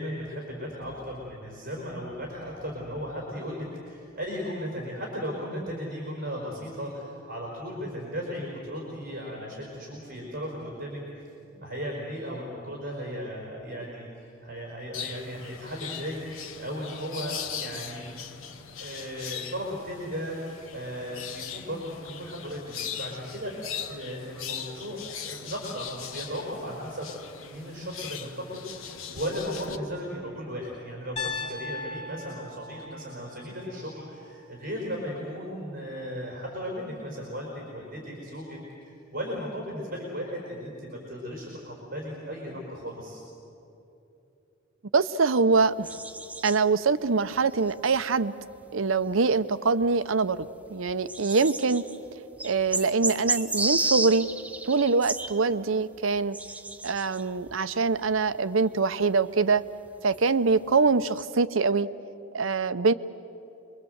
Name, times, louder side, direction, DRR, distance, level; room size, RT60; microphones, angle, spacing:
voice 1, 0.0-11.2 11.6-18.1 18.8-27.1 27.4-43.2, equal, 45° right, -1 dB, 4.9 m, -36 dB
sound 1, 14.9-29.8, left 8 dB, 90° left, 1.2 m, -40 dB
Piano, 31.2-35.2, left 4 dB, 30° left, 2.6 m, -39 dB
voice 2, 44.9-46.0 46.4-48.3 48.7-51.8 52.4-54.3 54.6-56.4 56.8-59.7 60.0-61.9 62.3-62.9, right 4 dB, 80° right, 12 dB, 0.7 m, -24 dB
sound 2, 45.6-48.6 48.9-61.2, right 2 dB, 5° right, 0.8 m, -33 dB
26.5 x 22.5 x 8.0 m, 2.9 s
head